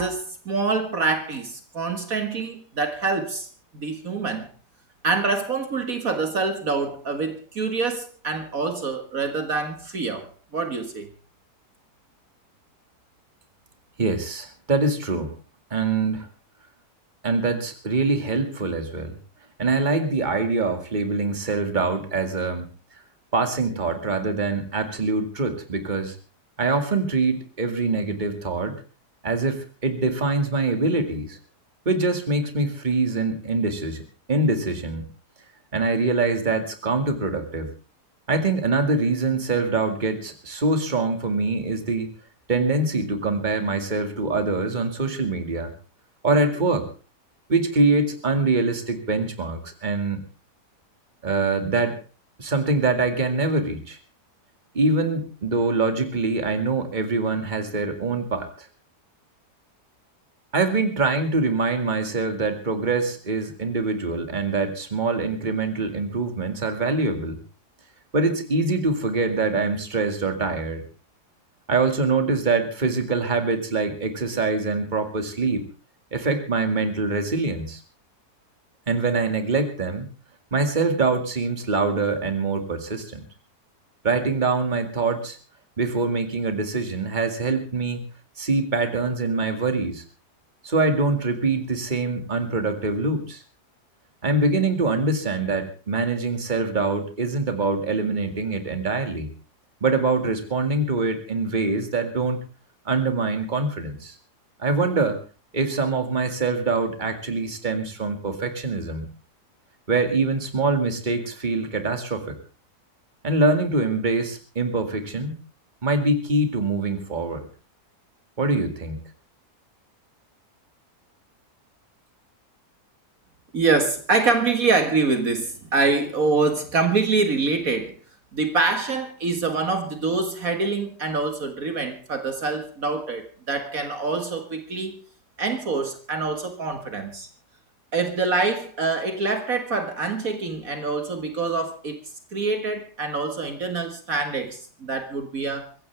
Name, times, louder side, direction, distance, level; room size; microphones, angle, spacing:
voice 1, 0.0-3.5 3.7-4.5 5.0-11.1 123.5-128.0 128.3-135.0 135.4-137.3 137.9-142.0 142.3-145.7, right 4 dB, 60° right, 2.1 m, -25 dB
voice 2, 14.0-15.4 15.7-16.3 17.2-19.2 19.6-22.7 23.3-26.2 26.6-28.8 29.2-31.4 31.9-34.0 34.3-35.0 35.7-37.7 38.3-42.1 42.5-45.7 46.2-46.9 47.5-50.2 51.2-52.0 52.4-54.0 54.7-58.7 60.5-67.4 68.1-70.8 71.7-75.7 76.1-77.8 78.9-80.1 80.5-83.2 84.0-85.4 85.8-88.0 88.4-90.0 90.6-93.4 94.2-99.3 99.8-102.4 102.8-104.1 104.6-105.2 105.5-109.1 109.9-112.4 113.2-115.4 115.8-117.5 118.4-119.1, right 3 dB, 30° right, 2.3 m, -24 dB
23.5 x 15.5 x 3.4 m
omnidirectional pair, 1.7 m